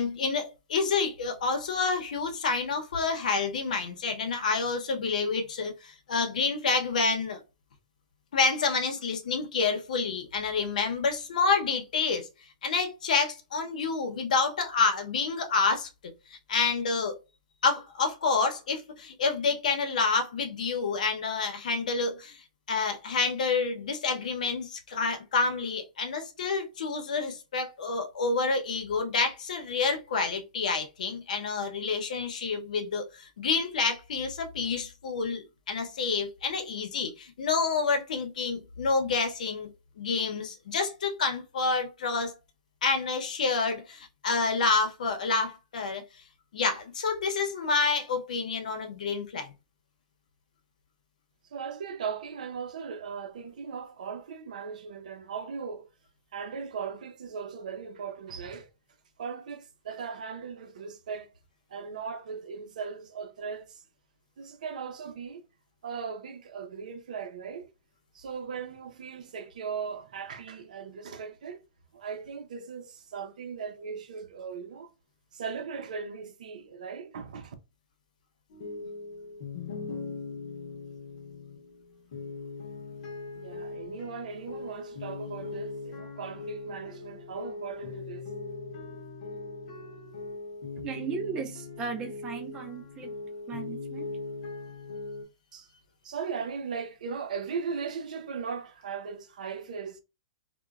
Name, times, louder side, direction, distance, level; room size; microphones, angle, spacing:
voice 1, 0.0-7.4 8.3-12.3 12.6-15.9 16.3-17.2 17.6-22.4 22.7-39.7 40.0-42.3 42.8-46.0 46.5-49.5, left 4 dB, 85° left, 0.7 m, -28 dB
voice 2, 51.4-55.9 56.3-58.7 59.2-61.3 61.7-63.8 64.4-65.4 65.8-67.7 68.1-71.6 71.9-74.9 75.3-77.5 83.3-88.3 95.5-95.7 96.0-100.0, right 6 dB, 85° right, 0.5 m, -38 dB
sound 1, 78.5-95.2, left 3 dB, 50° left, 0.7 m, -40 dB
voice 3, 90.8-93.2 93.5-94.2, right 6 dB, 15° right, 0.3 m, -36 dB
3.0 x 2.1 x 2.3 m
supercardioid pair, 175°, 4 cm